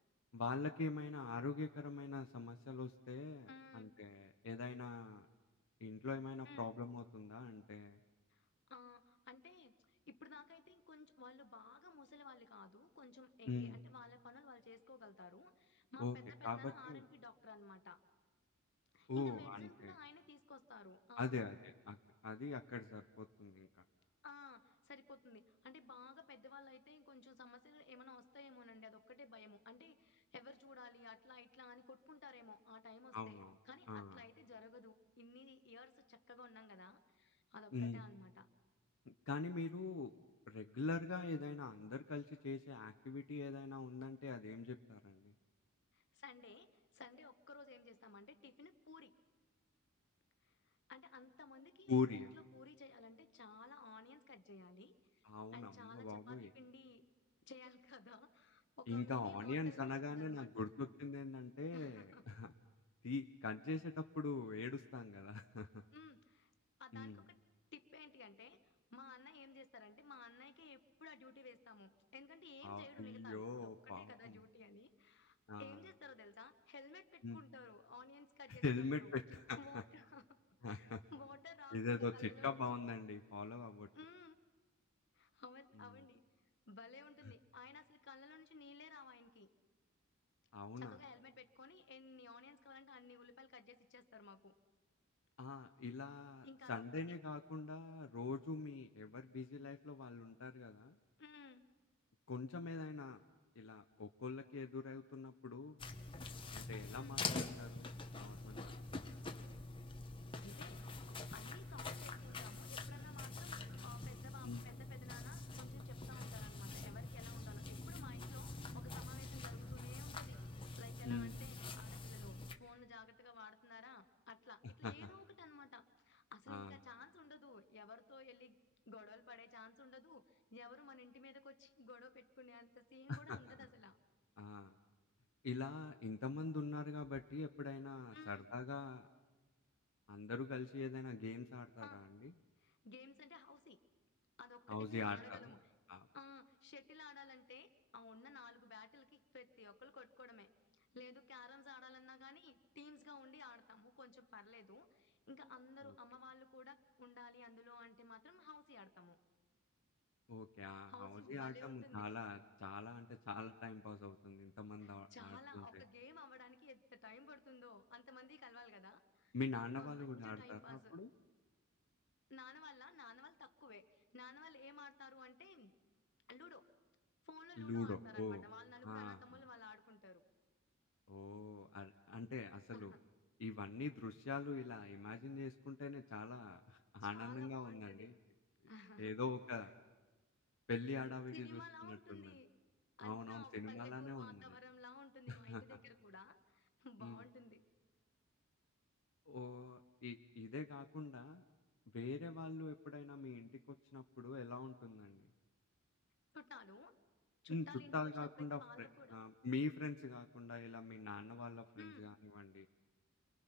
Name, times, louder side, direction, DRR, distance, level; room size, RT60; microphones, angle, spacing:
voice 1, 0.3-5.3 5.8-8.0 13.5-13.8 16.0-16.2 16.4-17.0 19.1-19.9 21.2-21.6 21.9-22.0 22.2-23.7 33.1-33.5 33.9-34.2 37.7-38.0 39.1-40.1 40.5-45.3 51.9-52.3 55.2-56.5 58.9-62.5 63.0-65.8 66.9-67.2 72.6-74.4 75.5-75.7 77.2-77.4 78.6-79.6 80.6-81.0 81.7-83.9 90.5-91.0 95.4-101.0 102.3-103.2 103.6-105.8 106.5-108.8 114.4-114.6 121.0-121.4 124.8-124.9 126.5-126.7 133.1-133.4 134.4-134.7 135.4-139.1 140.1-142.3 144.7-145.5 145.9-146.1 160.3-165.8 169.3-171.1 177.6-178.4 178.8-179.2 181.1-182.9 183.4-188.1 189.0-189.7 190.7-192.3 193.0-194.6 195.3-195.6 197.0-197.2 199.3-201.4 201.9-203.5 203.9-205.2 207.5-207.7 207.9-212.7, left 4 dB, 70° left, 6 dB, 0.7 m, -44 dB
voice 2, 3.5-3.9 6.4-6.7 8.3-18.0 18.9-21.5 24.2-33.4 33.7-38.5 45.9-49.1 50.4-51.9 52.2-55.2 55.5-57.0 57.4-60.6 61.7-62.3 65.9-66.5 66.8-67.4 67.7-68.6 68.9-79.1 79.6-80.3 80.6-82.8 83.9-84.4 85.1-86.2 86.7-89.5 90.8-94.5 96.4-97.0 101.2-101.6 106.9-107.2 110.4-110.8 111.1-120.4 120.8-128.6 128.9-130.2 130.5-134.0 138.1-138.5 141.8-142.0 142.6-143.8 144.4-145.6 146.1-150.5 150.8-159.2 160.9-162.1 164.8-169.3 169.8-171.0 172.3-175.7 176.3-176.7 177.2-180.2 182.7-183.0 187.1-188.1 188.7-189.1 191.3-192.5 193.0-197.6 206.3-206.9 207.4-209.1 211.8-212.1, left 4 dB, 55° left, 9 dB, 1.1 m, -57 dB
sound 1, 105.8-122.5, left 3 dB, 25° left, 1.1 m, -46 dB
29.5 x 24.0 x 5.8 m, 1.2 s
head